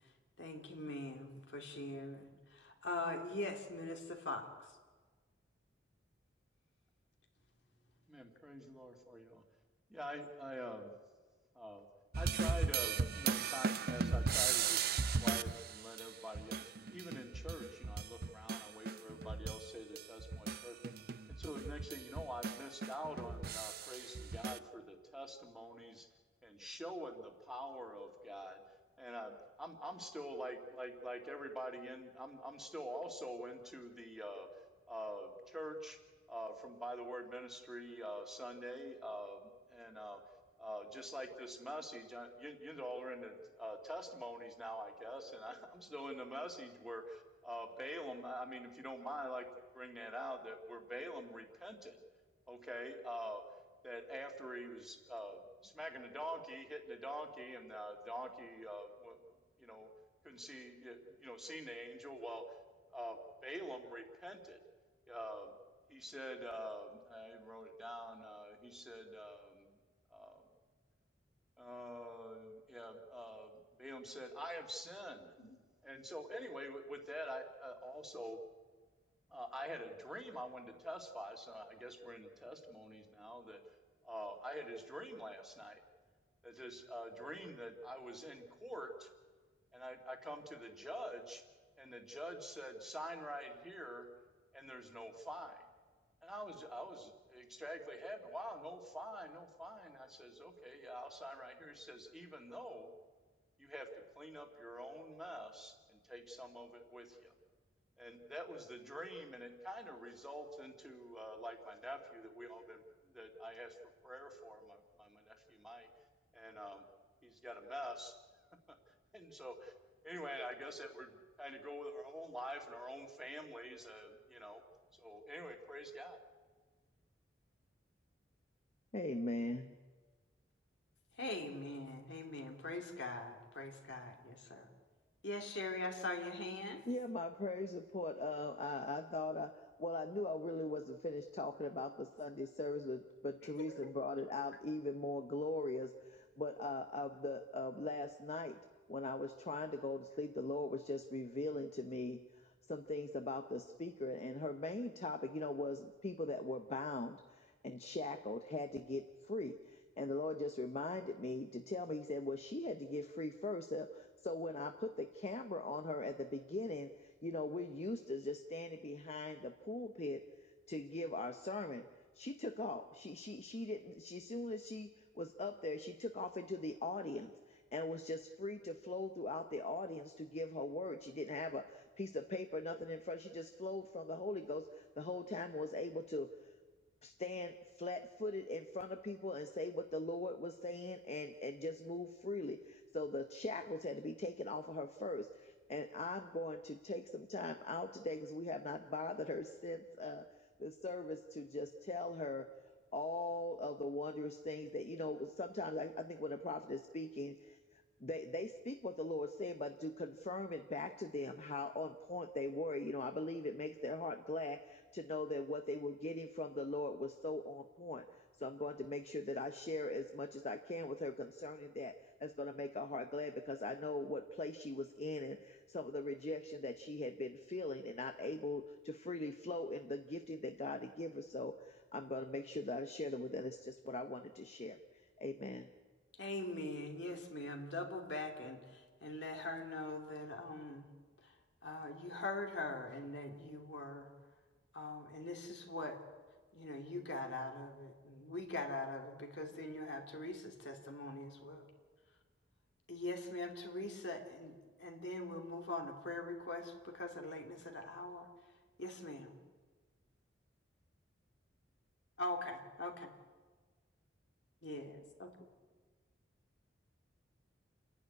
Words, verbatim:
Thank you, ma'am, for sharing. Uh, yes, Minister Fox. Man, praise the Lord for you. Yeah, I, I, uh, uh, I try to, many times, as I try to be quiet and let everybody else, even in church, you know, I look around, I wait for everybody else to say their testimony first. And so the next thing you know, I missed out on uh, praising God for the testimonies and showing the power of God. And uh, I'm I'm still like like like everybody in. I'm I'm still also into the uh, uh, church uh, from By the Word Ministry uh, Sunday, uh, and uh, uh, just like this message, I, you you all are in the uh, testimonies now, I guess, and I, I'm still in the message where uh, Balaam. I mean, if you don't mind, I'd like to bring that out, that where Balaam repented. Okay. Uh, that after he was uh, smacking the donkey, hitting the donkey, and the donkey, uh, you know, couldn't see, you know, seen the angel. Well, uh, Balaam repented. Uh, he said, uh, I wrote it down. Uh, he said, um, uh, uh, yeah, uh, Balaam said, "I have sinned." And so, anyway, with, with that, I uh, also. Uh, I had a dream I wanted to testify, so I guess we're in the testimonies now, that uh, I had this dream last night. That this uh, dream that I was in court, and I, I come to the judge, and the judge said, "Sign right here," and there's no fine. And I was I was ecstatically happy. Wow, no fine, no fine. I says, "Okay, yeah, I'll sign right here." He says, "Even though you have to clean up your own mess and take some of it with you." And that was the dream, and it kind of results into uh, like my nephew that we all been that I asked for prayer for, my my, my nephew Mike, and um, he's got a mess, and so anyway, I guess that would kind of go with our own life and our own families, uh, you know. So anyway, praise God. Amen. Amen. Amen. Praise God. Praise God. Yes, sir. Yes, Sherry, I saw your hand. Yeah, my praise report. Uh, I, I thought, I, well, I knew I really wasn't finished talking about the Sunday service, but, but Teresa brought it out even more glorious. But uh, of the of last night, when I was trying to go to sleep, the Lord was just revealing to me some things about the speaker. And her main topic, you know, was people that were bound and shackled had to get free. And the Lord just reminded me to tell me, he said, well, she had to get free first. So, so when I put the camera on her at the beginning, you know, we're used to just standing behind the pulpit to give our sermon. She took off. She, she, she didn't, she, as soon as she was up there, she took off into the audience and was just free to flow throughout the audience to give her word. She didn't have a piece of paper, nothing in front. She just flowed from the Holy Ghost the whole time, was able to stand flat-footed in front of people and say what the Lord was saying, and and just move freely. So the shackles had to be taken off of her first. And I'm going to take some time out today, because we have not bothered her since uh, the service, to just tell her all of the wondrous things that, you know, sometimes I, I think when a prophet is speaking, They they speak what the Lord said, but to confirm it back to them how on point they were. You know, I believe it makes their heart glad to know that what they were getting from the Lord was so on point. So I'm going to make sure that I share as much as I can with her concerning that. That's going to make her heart glad, because I know what place she was in and some of the rejection that she had been feeling and not able to freely flow in the gifting that God had given her. So I'm going to make sure that I share that with her. That's just what I wanted to share. Amen. Amen. Yes, ma'am. Double back and, and let her know that um uh you heard her, and that you were um and this is what, you know, you got out of it, and we got out of it, because then you'll have Teresa's testimony as well. Yes, ma'am, Teresa, and, and then we'll move on to prayer requests because of the lateness of the hour. Yes, ma'am. Okay, okay. Yes, okay.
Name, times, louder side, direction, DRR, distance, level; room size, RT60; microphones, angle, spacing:
voice 1, 0.4-4.5 75.4-75.6 131.2-134.7 135.2-136.8 143.6-143.7 236.2-240.9 241.6-244.1 244.7-246.0 246.5-251.6 252.9-254.5 254.8-258.3 258.8-259.4 262.2-262.9 264.6-265.3, left 2 dB, 70° left, 3 dB, 2.8 m, -43 dB
voice 2, 8.1-9.4 9.9-10.9 11.5-11.8 12.2-20.8 21.3-26.1 26.4-28.6 29.0-34.5 34.9-36.0 36.3-40.2 40.6-49.5 49.7-52.0 52.5-53.4 53.8-59.9 60.2-62.4 62.9-64.6 65.1-65.5 65.9-69.7 70.1-70.4 71.6-75.3 75.8-78.4 79.3-83.6 84.0-85.8 86.4-89.1 89.7-91.4 91.8-94.1 94.5-95.6 96.2-102.9 103.6-103.9 104.2-107.3 108.0-112.8 113.1-113.8 114.0-115.9 116.3-116.8 117.2-118.1 118.7-118.8 119.1-119.7 120.0-124.6 125.0-126.2, equal, ahead, 3 dB, 2.2 m, -47 dB
sound 1, 12.1-19.7 20.0-24.6, right 5 dB, 55° right, 0.6 m, -38 dB
voice 3, 128.9-129.8 136.9-139.5 139.8-148.6 148.9-152.2 152.7-170.2 170.7-171.9 172.1-186.5 187.0-200.3 200.6-202.5 202.9-234.8 235.2-235.7, left 2 dB, 35° left, 8 dB, 0.8 m, -41 dB
29.0 x 11.5 x 9.7 m, 1.4 s
head